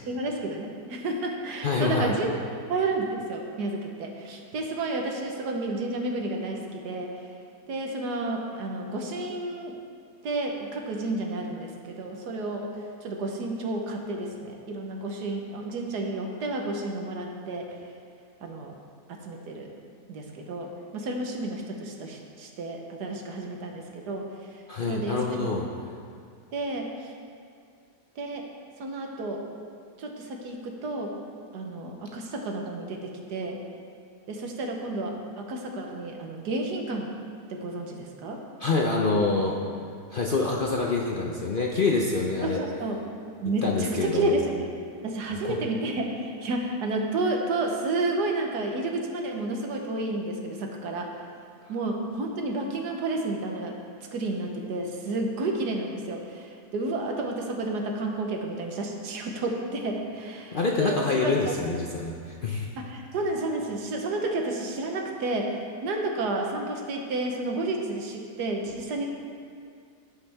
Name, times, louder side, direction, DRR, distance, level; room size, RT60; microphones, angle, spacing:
voice 1, 0.0-2.3 2.7-7.3 7.7-9.7 10.2-12.7 13.0-17.6 18.4-18.8 19.1-19.7 20.1-25.5 26.5-27.1 28.2-28.4 28.8-29.4 30.0-31.1 31.5-33.6 34.3-37.1 37.5-38.4 42.4-43.0 43.4-44.7 45.0-51.1 51.7-53.7 54.1-61.5 62.8-69.1, right 2 dB, 90° right, 1 dB, 1.6 m, -31 dB
voice 2, 1.6-2.1 24.7-25.7 38.6-39.6 40.1-42.6 43.6-44.4 45.4-45.6 60.5-62.7, left 3 dB, 55° left, -1 dB, 0.6 m, -26 dB
16.5 x 5.9 x 3.5 m, 2.3 s
omnidirectional pair, 1.7 m